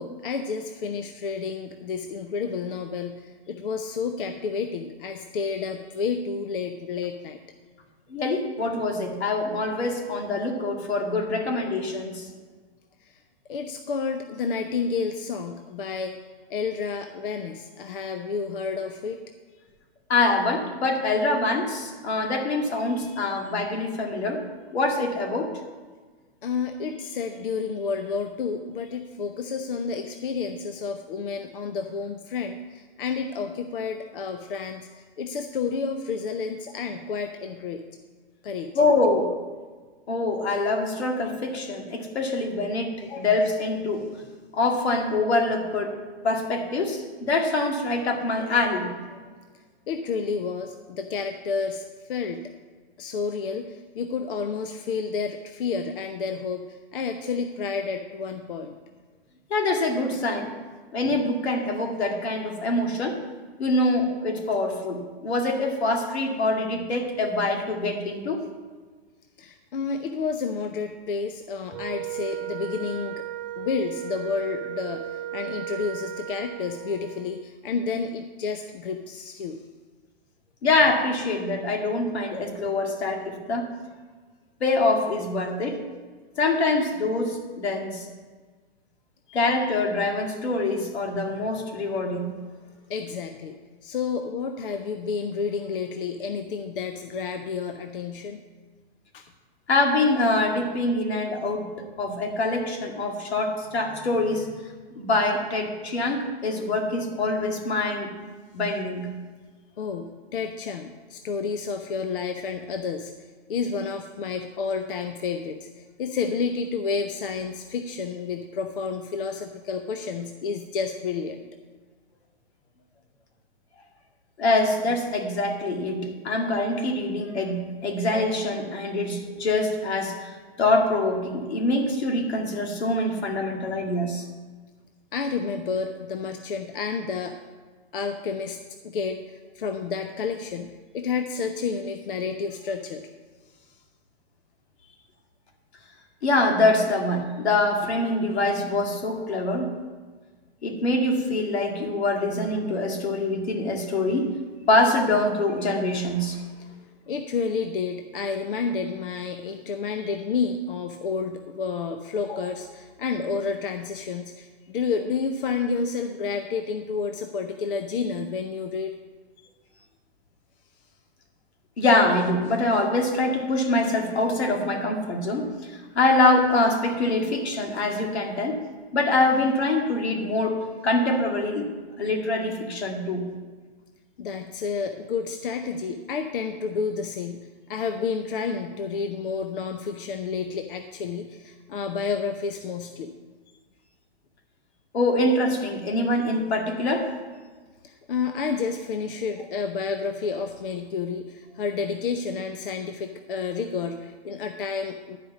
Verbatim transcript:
I just finished reading this incredible novel. It was so captivating. I stayed up way too late late night. Really? What was it? I'm always on the lookout for good recommendations. It's called The Nightingale Song by Elra Venice. Have you heard of it? I haven't, but Elra Vance, uh, that name sounds uh, vaguely familiar. What's it about? Uh, it's set during World War two, but it focuses on the experiences of women on the home front and it occupied uh, France. It's a story of resilience and quiet encourage, courage. Oh, oh, I love historical fiction, especially when it delves into often overlooked perspectives. That sounds right up my alley. It really was. The characters felt so real. You could almost feel their fear and their hope. I actually cried at one point. Yeah, that's a good sign. When a book can evoke that kind of emotion, you know it's powerful. Was it a fast read or did it take a while to get into? Uh, it was a moderate pace. Uh, I'd say the beginning builds the world uh, and introduces the characters beautifully, and then it just grips you. Yeah, I appreciate that. I don't mind a slower start if the payoff is worth it. Sometimes those dense, character driven stories are the most rewarding. Exactly. So, what have you been reading lately? Anything that's grabbed your attention? I've been uh, dipping in and out of a collection of short sta- stories by Ted Chiang. His work is always mind bending. Oh, Ted Chiang, Stories of Your Life and Others, is one of my all time favorites. His ability to weave science fiction with profound philosophical questions is just brilliant. Yes, that's exactly it. I'm currently reading Ex- Exhalation and it's just as thought provoking. It makes you reconsider so many fundamental ideas. I remember The Merchant and the Alchemist's Gate from that collection. It had such a unique narrative structure. Yeah, that's the one. The framing device was so clever. It made you feel like you were listening to a story within a story passed down through generations. It really did. I reminded my it reminded me of old uh, flokers and oral transitions. Do you, do you find yourself gravitating towards a particular genre when you read? Yeah, I do, but I always try to push myself outside of my comfort zone. I love uh, speculate fiction, as you can tell, but I have been trying to read more contemporary literary fiction too. That's a good strategy. I tend to do the same. I have been trying to read more non-fiction lately, actually, uh, biographies mostly. Oh, interesting. Anyone in particular? Uh, I just finished a biography of Marie Curie. Her dedication and scientific uh, rigor in a time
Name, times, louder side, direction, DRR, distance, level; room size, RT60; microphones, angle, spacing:
voice 1, 0.0-7.4 13.0-13.2 13.5-19.2 23.0-23.3 26.4-37.8 38.4-38.7 43.0-43.2 49.9-52.5 53.0-58.8 69.4-73.2 73.6-79.6 89.3-89.4 92.9-93.6 93.8-98.4 99.1-99.2 109.8-113.1 113.5-121.4 135.1-137.4 137.9-138.6 138.8-143.1 144.8-145.0 157.1-169.0 184.2-193.1 197.8-205.2, left 5 dB, 55° left, 6 dB, 0.7 m, -30 dB
voice 2, 8.1-12.3 20.1-24.4 24.7-25.5 38.7-39.3 40.1-44.1 44.5-46.0 46.2-49.2 59.5-60.5 60.9-63.2 63.6-68.4 80.6-83.7 84.6-85.8 86.4-88.1 89.3-92.3 99.7-104.5 105.0-108.1 108.5-109.1 124.4-130.3 130.6-134.2 146.2-149.7 150.6-154.3 154.7-156.4 162.3-162.4 171.8-178.6 178.9-181.7 182.0-183.3 194.9-197.1, left 2 dB, 85° left, 2 dB, 2.1 m, -24 dB
Wind instrument woodwind instrument, 71.7-77.3, right 12 dB, 40° right, 0.8 m, -35 dB
11.5 x 5.1 x 7.2 m, 1.4 s
hypercardioid pair, 170°, 32 cm